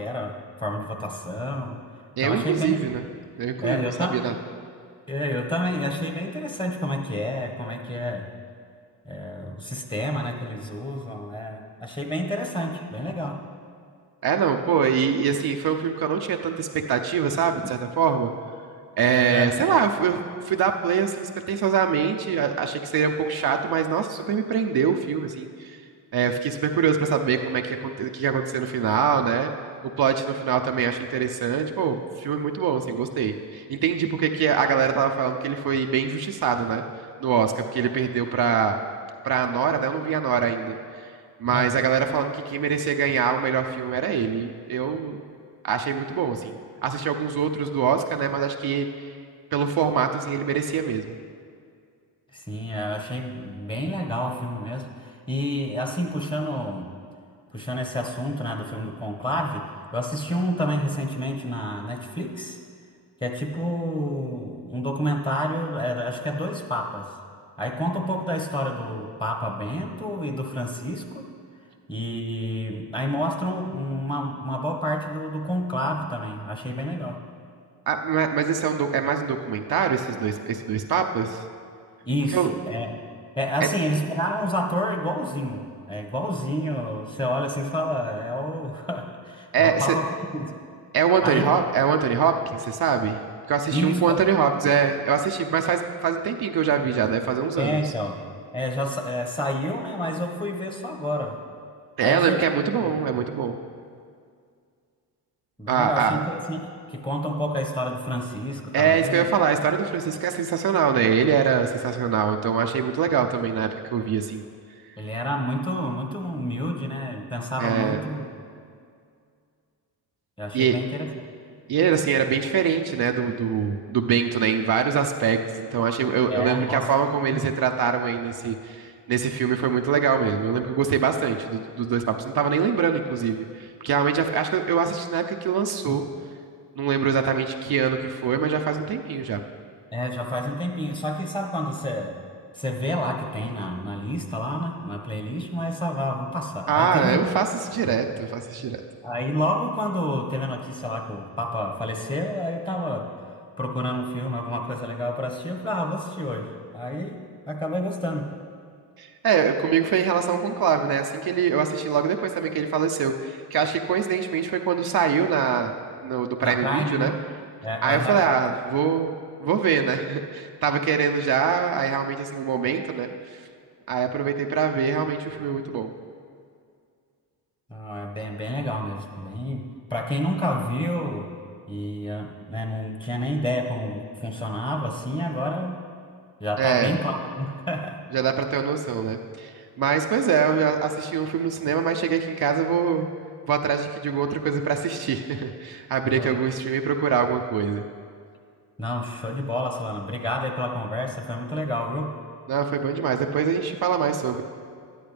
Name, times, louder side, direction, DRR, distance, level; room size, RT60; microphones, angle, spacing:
voice 1, 0.0-1.8 2.2-2.8 3.6-4.4 5.1-8.3 9.0-13.4 17.5-17.7 19.3-19.7 41.5-41.8 52.3-56.9 57.5-62.6 63.2-67.1 67.6-71.3 71.9-77.2 82.0-83.0 83.4-90.0 90.3-90.6 91.2-91.5 93.7-94.2 97.6-98.2 98.5-101.4 102.0-102.9 105.6-109.2 115.0-118.4 120.4-121.1 126.3-126.9 127.4-127.5 135.9-136.0 139.9-142.2 142.5-147.5 148.6-148.7 149.0-153.1 153.6-158.3 166.4-167.2 167.6-168.2 177.7-181.3 181.7-185.9 186.4-188.0 196.0-196.4 198.8-202.2, equal, 10° left, 3 dB, 1.4 m, -29 dB
voice 2, 2.2-3.0 3.4-4.3 14.2-18.3 19.0-25.8 26.1-29.5 30.0-36.8 37.2-38.8 39.2-40.7 41.4-45.2 45.6-46.6 46.8-48.9 49.5-51.1 77.9-81.4 82.3-82.5 83.6-83.7 89.5-90.0 90.9-93.2 93.5-97.8 102.0-103.6 105.7-106.2 108.7-114.4 117.6-118.0 120.5-120.8 121.7-136.0 136.8-139.4 146.7-148.8 159.0-165.7 166.0-167.1 167.8-169.1 169.4-173.4 173.9-175.9 186.6-186.9 188.1-193.1 193.5-197.8 202.5-204.4, right 7 dB, 55° right, 4 dB, 0.7 m, -23 dB
12.5 x 10.5 x 3.4 m, 2.2 s
cardioid pair, 75°, 47 cm